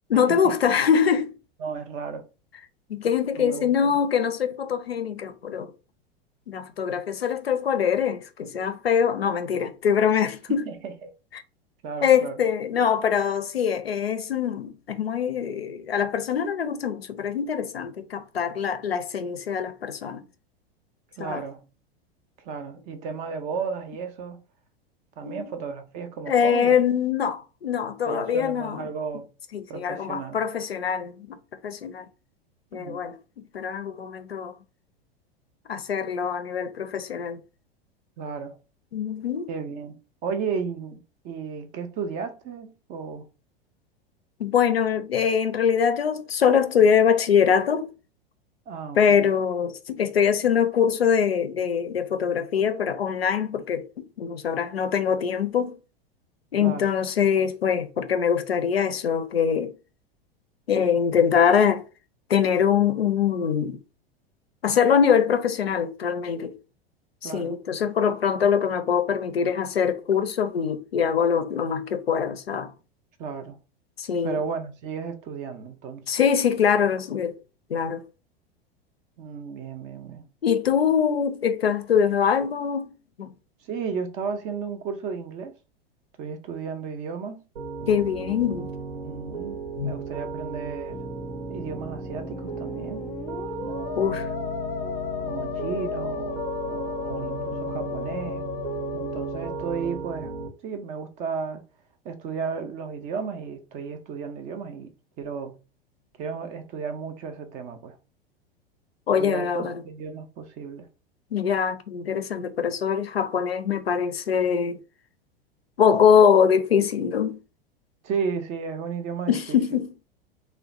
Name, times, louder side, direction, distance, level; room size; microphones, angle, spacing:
voice 1, 0.1-1.3 2.9-5.7 6.5-10.7 11.3-11.4 12.0-20.2 21.2-21.4 25.2-25.5 26.3-28.8 29.5-31.4 31.6-32.0 32.7-33.2 33.5-34.5 35.7-37.4 38.9-39.5 44.4-47.9 49.0-55.8 56.5-59.7 60.7-61.8 62.3-63.8 64.6-66.6 67.2-72.7 74.0-74.4 76.1-77.4 77.7-78.0 80.4-82.9 83.2-83.3 87.9-88.7 89.8-90.0 94.0-94.3 109.1-109.7 111.3-114.8 115.8-117.4 119.3-119.9, left 7 dB, 85° left, 0.5 m, -23 dB
voice 2, 1.6-2.3 3.4-3.9 10.7-11.1 11.8-12.4 21.2-21.6 22.4-24.4 25.2-26.7 28.1-29.2 29.7-30.4 32.7-33.0 38.2-38.6 39.5-43.3 48.7-49.3 56.6-56.9 67.2-67.6 73.2-73.6 74.2-76.1 79.2-80.2 83.6-85.5 86.2-87.4 89.0-89.6 89.8-91.1 91.5-93.1 93.6-94.0 95.3-98.5 98.9-100.3 100.6-101.6 102.0-105.6 106.2-108.0 109.2-110.9 118.0-119.6, right 5 dB, 25° right, 0.4 m, -34 dB
Piano, 87.6-100.5, right 4 dB, 70° right, 0.8 m, -35 dB
Musical instrument, 92.0-100.0, left 9 dB, 20° left, 0.6 m, -35 dB
3.0 x 2.2 x 2.4 m
figure-of-eight pair, 90°, 30 cm